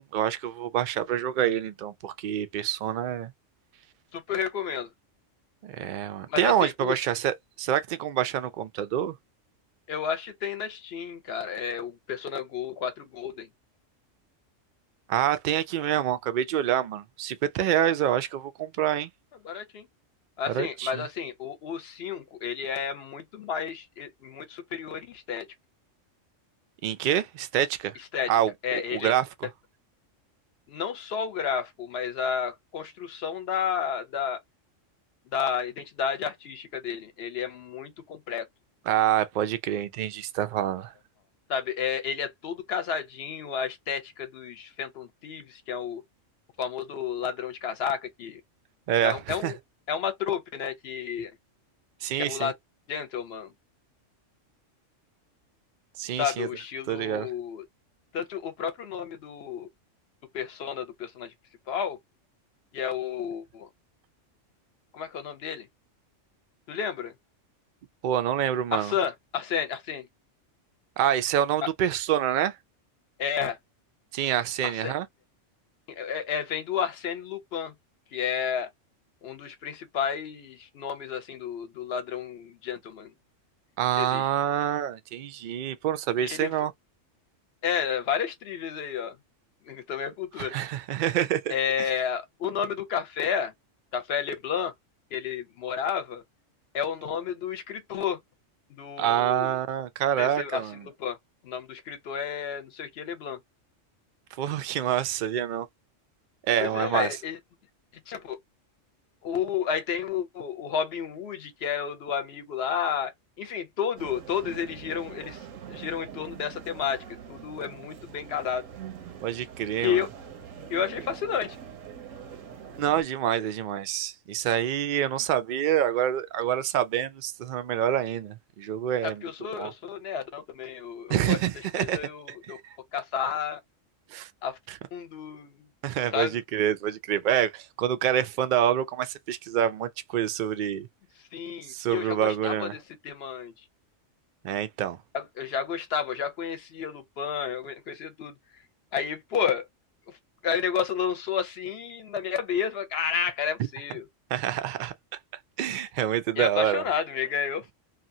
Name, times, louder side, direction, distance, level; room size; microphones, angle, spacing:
voice 1, 0.0-3.3 5.6-9.1 15.1-19.1 20.5-21.0 26.8-28.0 28.3-28.5 28.9-29.2 38.9-40.9 48.9-49.5 52.0-52.5 56.0-56.5 56.9-57.3 68.0-68.9 71.0-72.5 74.1-75.1 83.8-86.7 90.5-91.9 99.0-100.7 104.4-105.7 106.5-107.1 119.2-120.0 122.8-129.2 129.6-129.7 131.1-132.0 134.1-134.3 135.8-140.9 141.7-142.7 144.4-145.0 154.3-154.9 155.6-156.8, right 11 dB, 65° right, 0.4 m, -26 dB
voice 2, 4.1-4.9 6.3-7.0 9.9-13.5 19.4-19.9 20.4-25.5 27.9-28.3 28.6-29.1 30.7-34.4 35.3-38.5 41.5-46.0 46.6-48.4 49.0-49.6 49.9-51.3 52.2-52.5 52.9-53.5 56.2-57.6 58.1-59.7 60.3-61.3 61.7-62.0 62.7-63.7 64.9-65.7 66.7-67.1 68.7-70.1 73.2-73.6 74.6-74.9 75.9-77.7 78.1-78.7 79.2-83.1 84.0-84.3 86.2-86.7 87.6-89.2 89.6-90.5 91.5-93.5 93.9-94.7 95.1-96.2 96.7-98.2 98.7-99.6 100.2-101.2 101.4-103.4 106.6-107.4 108.1-108.4 109.2-113.1 113.4-118.7 119.8-120.1 120.7-121.6 129.0-132.6 132.9-133.6 134.4-134.6 134.9-135.7 136.1-136.4 141.2-143.5 145.1-148.3 148.9-149.7 150.1-150.2 150.4-154.1 156.4-157.7, left 7 dB, 60° left, 0.9 m, -31 dB
sound 1, 114.0-123.0, right 8 dB, 85° right, 1.0 m, -44 dB
2.8 x 2.4 x 2.6 m
omnidirectional pair, 1.3 m